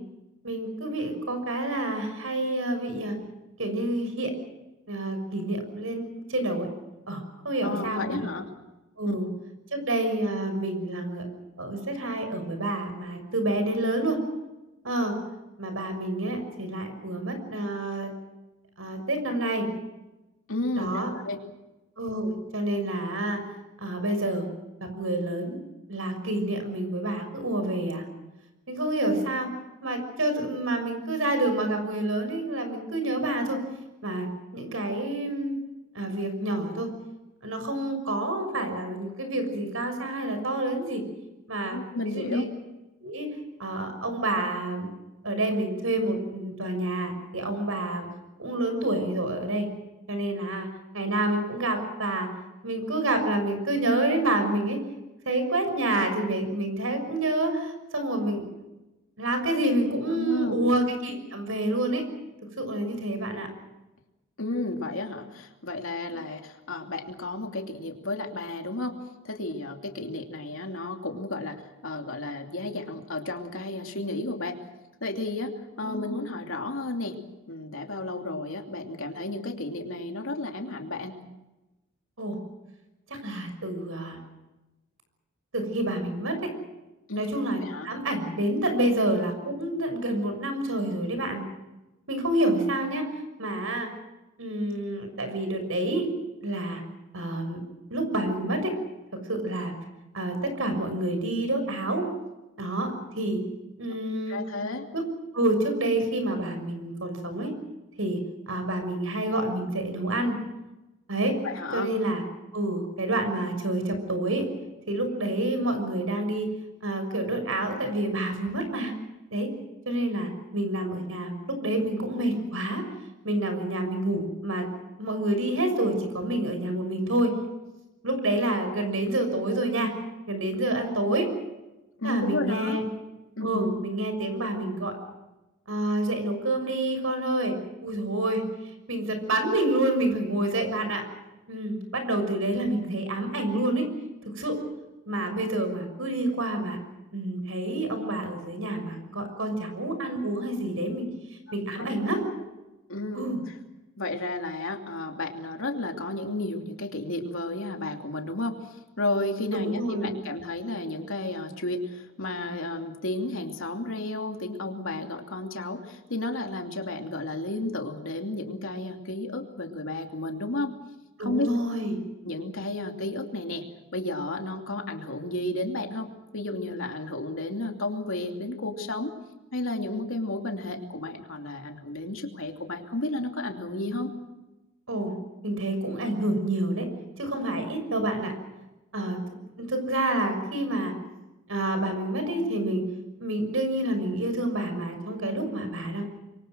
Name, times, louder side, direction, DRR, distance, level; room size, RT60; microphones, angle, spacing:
voice 1, 0.4-3.2 3.6-4.3 4.9-6.7 7.1-8.2 9.0-9.3 9.7-11.3 11.6-14.2 14.8-15.2 15.6-18.1 18.8-19.7 20.8-21.1 22.0-23.4 23.8-24.5 24.8-25.6 25.9-28.0 28.7-29.5 29.8-33.6 34.0-34.3 34.5-35.5 35.9-36.9 37.4-41.0 41.5-41.8 42.0-42.5 43.0-43.3 43.6-44.9 45.2-48.1 48.4-49.7 50.1-50.7 50.9-52.3 52.6-54.8 55.2-58.5 59.2-62.0 62.6-63.5 66.1-66.2 75.8-76.2 82.2-82.4 83.1-84.3 85.5-86.4 87.1-91.4 92.1-93.0 93.4-93.9 94.4-96.1 96.4-96.8 97.1-97.6 97.9-98.7 99.3-99.7 100.1-102.0 102.6-103.4 103.8-104.4 104.9-105.0 105.3-107.5 108.0-108.2 108.5-110.4 111.1-111.3 111.7-112.2 112.5-114.4 114.9-116.5 116.8-118.9 119.3-119.5 119.9-122.8 123.2-124.7 125.0-127.3 128.0-129.9 130.3-131.3 132.0-132.9 133.4-134.9 135.7-137.6 137.8-138.4 138.9-141.0 141.5-143.8 144.4-144.6 145.1-146.8 147.1-151.1 151.5-152.2 153.1-153.4 159.5-160.1 171.2-172.0 184.9-185.1 185.4-186.9 187.2-188.3 188.9-189.2 189.6-190.9 191.5-192.8 193.2-196.0, right 1 dB, 90° right, 7 dB, 6.5 m, -28 dB
voice 2, 7.6-8.5 9.1-9.2 20.5-21.4 41.7-42.5 60.2-60.6 64.4-69.0 69.2-74.6 75.0-75.5 75.8-77.2 77.5-81.2 87.1-87.2 87.6-87.9 104.3-104.9 111.4-111.9 132.0-132.8 133.4-133.8 151.5-151.6 151.9-152.0 152.9-153.2 154.0-170.7 171.2-171.5 172.2-173.6 173.9-176.1 176.3-179.1 179.5-184.1, left 2 dB, 85° left, 3 dB, 2.9 m, -32 dB
27.0 x 23.5 x 6.3 m, 1.0 s
head